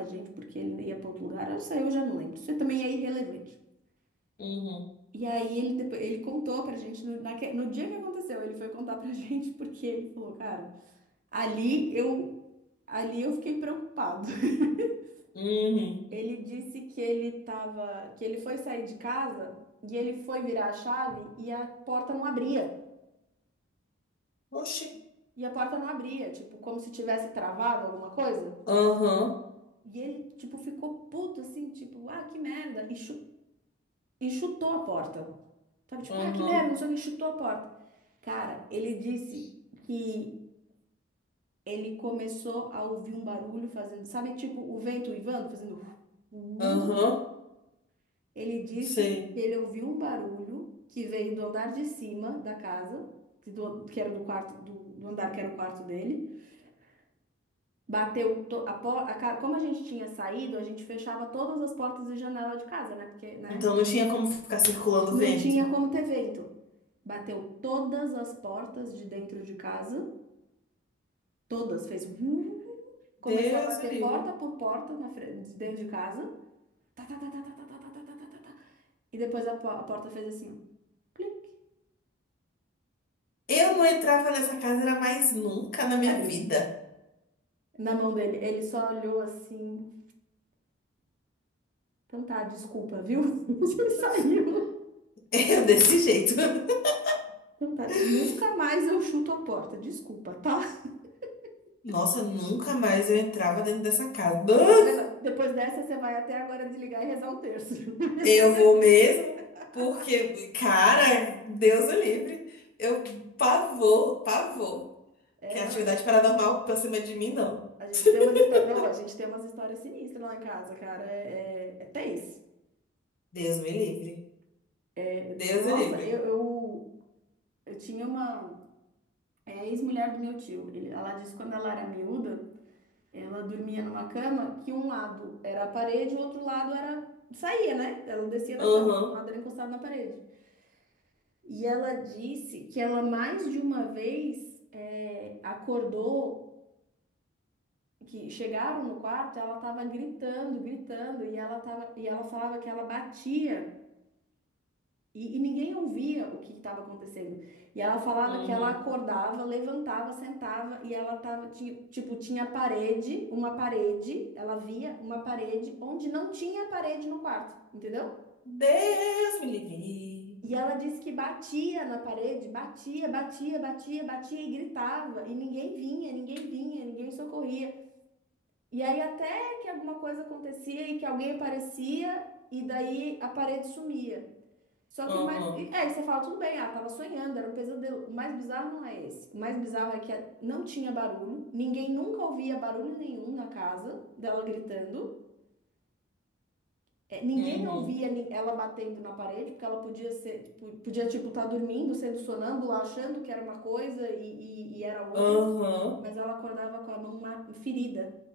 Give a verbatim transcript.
gente, porque ele ia para outro lugar, eu não sei, eu já não lembro. Isso também é irrelevante. Uhum. E aí ele, depois, ele contou pra gente, no, naque- no dia que aconteceu, ele foi contar pra gente, porque ele falou, cara, ali eu, ali eu fiquei preocupado. Uhum. Ele disse que ele tava, que ele foi sair de casa e ele foi virar a chave e a porta não abria. Oxi. E a porta não abria, tipo, como se tivesse travado alguma coisa. Aham. E ele, tipo, ficou puto, assim, tipo, ah, que merda. E, chu- e chutou a porta. Sabe, tipo, ah, que merda, não Aham. sei o que, chutou a porta. Cara, ele disse que ele começou a ouvir um barulho fazendo, sabe, tipo, o vento uivando, fazendo. Aham. Ele disse que Sei. ele ouviu um barulho que veio do andar de cima da casa, que, do- que era do quarto, do, do andar que era o quarto dele. Bateu to- a, por- a ca- como a gente tinha saído, a gente fechava todas as portas e janelas de casa, né? Porque, né? Então não tinha como ficar circulando Não tinha vento. como ter vento. Bateu todas as portas de dentro de casa, todas, fez. um, Começou a Deus me bater porta livre. por porta na frente, de dentro de casa. Tá, tá, tá, tá, tá, tá, tá, tá, tá, tá, tá, tá, tá. E depois a, po- a porta fez assim, ó. Clique. Eu não entrava nessa casa era mais nunca na minha Abriu. vida. Na mão dele. Ele só olhou assim. Então tá, desculpa, viu? Ele saiu. Eu desse jeito. Então tá, nunca mais eu chuto a porta, desculpa, tá? Nossa, nunca mais eu entrava dentro dessa casa. Depois, depois dessa, você vai até agora desligar e rezar um terço. Eu vou mesmo, porque, cara, Deus o livre. Eu pavor, pavor. Que É, a não, atividade paranormal pra cima de mim, não. a gente tem umas histórias, não, a gente tem umas histórias sinistras lá em casa, cara. É, é, é tenso. Deus me livre. Deus o Nossa, eu, livre. eu, eu tinha uma é, ex-mulher do meu tio. Ele- ela disse que quando ela era miúda, ela dormia numa cama que um lado era a parede e o outro lado era. Saía, né? Ela descia da cama, um lado Aham. era encostado na parede. E ela disse que ela mais de uma vez é, acordou, que chegaram no quarto, ela estava gritando, gritando, e ela tava, e ela falava que ela batia e, e ninguém ouvia o que estava acontecendo. E ela falava que ela Uhum. acordava, levantava, sentava e ela tava, tinha, tipo, tinha parede, uma parede, ela via uma parede onde não tinha parede no quarto, entendeu? Deus me livre. E ela disse que batia na parede, batia, batia, batia, batia e gritava, e ninguém vinha, ninguém vinha, ninguém socorria. E aí até que alguma coisa acontecia e que alguém aparecia, e daí a parede sumia. Só que o mais. É, Aham. aí você fala, tudo bem, ah, tava sonhando, era um pesadelo. O mais bizarro não é esse. O mais bizarro é que não tinha barulho, ninguém nunca ouvia barulho nenhum na casa dela gritando. É, ninguém ouvia Uhum. ni- ela batendo na parede, porque ela podia ser, tipo, podia, tipo, estar dormindo, sendo sonâmbula, achando que era uma coisa e, e- e era outra, Aham. mas ela acordava com a mão ma- ferida.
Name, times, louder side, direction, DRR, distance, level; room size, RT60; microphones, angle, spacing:
voice 1, 0.0-3.4 5.1-10.7 11.3-12.3 12.9-15.0 16.1-19.6 19.8-22.8 25.4-28.5 29.8-33.2 34.2-35.3 35.9-37.7 38.2-39.4 39.9-40.3 41.7-45.9 46.3-46.9 48.4-49.1 49.4-50.7 51.0-53.0 53.5-56.3 57.9-63.7 65.1-66.5 67.1-70.1 71.5-72.9 73.2-76.3 77.0-78.5 79.1-80.6 81.2-81.4 86.0-86.4 87.8-89.9 92.1-94.7 97.6-100.8 101.2-101.3 104.7-108.7 109.6-110.0 115.4-115.9 117.8-122.2 125.0-126.8 127.7-128.6 129.5-132.4 133.1-137.0 137.3-140.1 141.4-144.4 144.7-146.4 148.1-153.7 155.1-167.5 167.7-168.1 170.4-177.7 178.7-182.2 182.5-184.3 185.0-195.1 197.1-205.4 206.0-208.1, right 1 dB, 40° right, 3 dB, 0.5 m, -33 dB
voice 2, 4.4-4.8 15.3-16.0 24.5-24.9 28.7-29.3 36.1-36.6 46.6-47.2 48.8-49.2 63.5-65.4 73.3-74.2 83.5-86.6 94.0-94.1 95.3-97.2 97.9-98.3 101.8-104.9 108.2-109.4 109.7-112.4 112.8-114.8 115.5-117.6 117.9-118.8 123.3-124.2 125.4-126.1 138.6-139.1 158.3-158.7 168.5-170.4 185.1-185.6 197.4-197.9 205.1-206.0, left 3 dB, 45° left, 2 dB, 0.6 m, -25 dB
3.4 x 2.2 x 3.8 m, 0.87 s
head